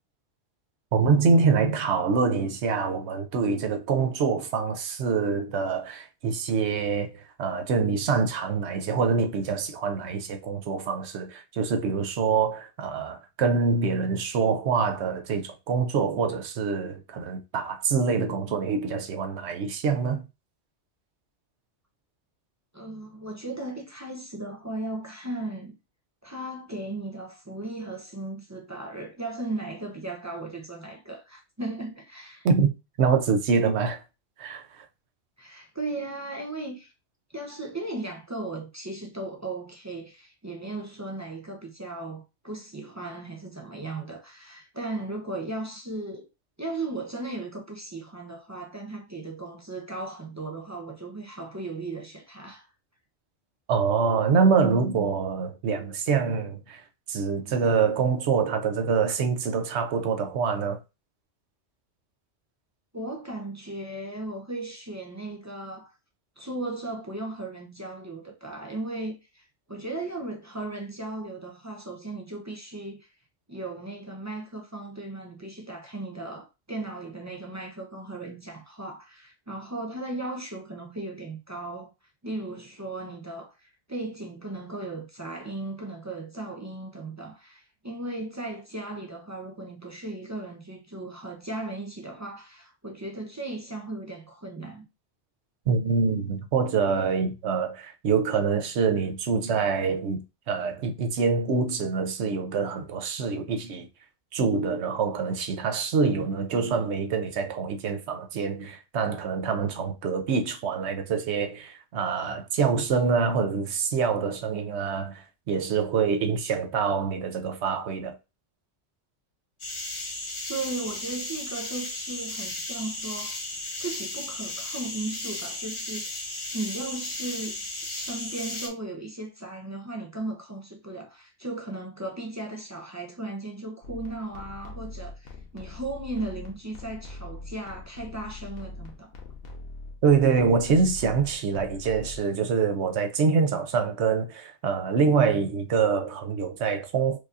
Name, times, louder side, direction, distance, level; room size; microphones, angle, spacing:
voice 1, 0.9-20.2 32.4-34.0 34.4-34.8 53.7-56.8 57.1-60.8 95.7-100.2 100.5-103.9 104.3-118.2 140.0-147.2, right 5 dB, 70° right, 0.9 m, -25 dB
voice 2, 22.7-25.7 26.2-32.5 35.4-36.9 37.3-46.3 46.6-52.7 62.9-65.9 66.4-73.1 73.5-81.9 82.2-94.9 120.5-123.4 123.8-127.6 127.9-139.1, right 2 dB, 25° right, 0.3 m, -36 dB
sound 1, 119.6-128.7, left 2 dB, 30° left, 0.7 m, -35 dB
sound 2, 133.8-142.2, left 3 dB, 55° left, 1.0 m, -42 dB
4.6 x 2.7 x 2.4 m
omnidirectional pair, 1.2 m